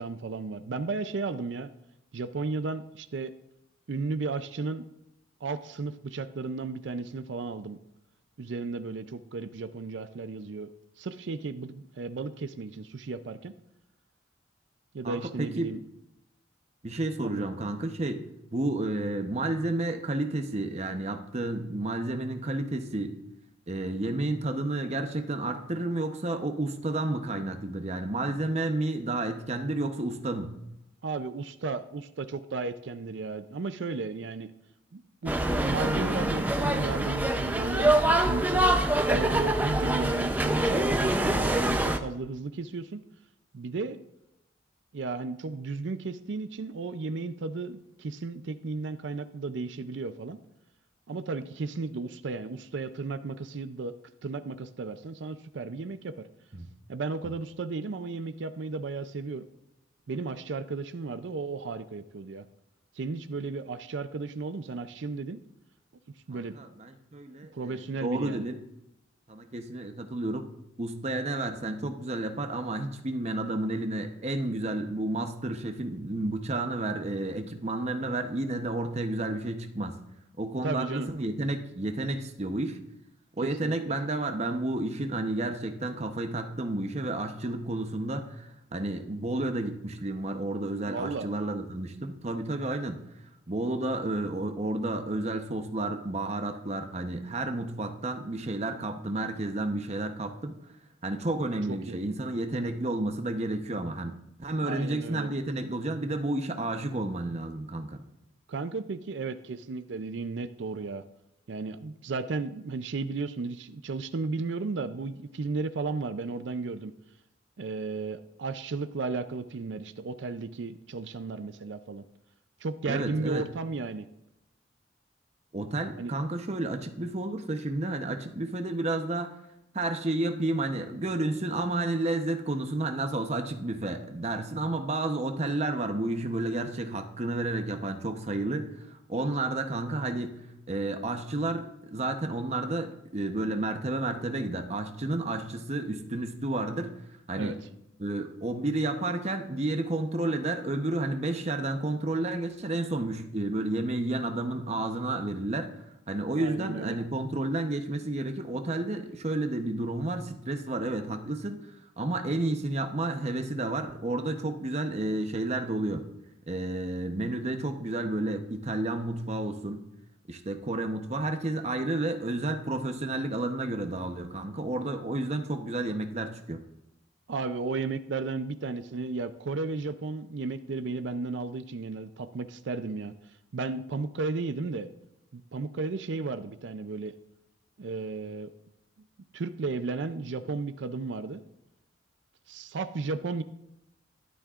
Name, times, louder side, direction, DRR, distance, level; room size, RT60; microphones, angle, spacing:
voice 1, 0.0-1.7 2.1-3.3 3.9-4.9 5.4-7.8 8.4-10.7 11.0-13.5 14.9-15.8 17.2-17.4 31.0-34.5 34.9-38.6 39.1-43.0 43.5-44.0 44.9-50.4 51.1-53.9 54.2-56.3 56.9-59.4 60.1-62.5 63.0-65.4 66.3-66.6 67.5-68.5 80.6-81.1 83.4-84.0 90.9-91.3 101.7-102.0 104.6-105.3 108.5-111.0 111.5-116.9 117.6-122.0 122.6-124.1 126.0-126.1 139.1-139.3 147.3-147.6 156.3-156.9 177.3-183.1 183.5-184.9 185.3-187.1 187.8-188.5 189.3-191.4 192.5-193.4, right 4 dB, 80° right, 11 dB, 0.5 m, -34 dB
voice 2, 15.0-15.8 16.8-18.2 18.5-23.1 23.7-30.5 56.5-56.7 66.3-68.6 69.3-70.4 70.8-80.0 80.4-82.8 83.4-93.0 93.5-100.6 101.0-108.0 122.9-123.4 125.5-129.3 129.7-140.4 140.7-146.9 147.3-147.5 148.0-155.7 156.1-161.7 162.0-166.0 166.5-169.8 170.3-176.6, right 2 dB, 35° right, 6 dB, 0.8 m, -31 dB
sound 1, 35.3-42.0, right 1 dB, 10° right, 0.5 m, -25 dB
13.5 x 12.0 x 2.5 m, 0.85 s
head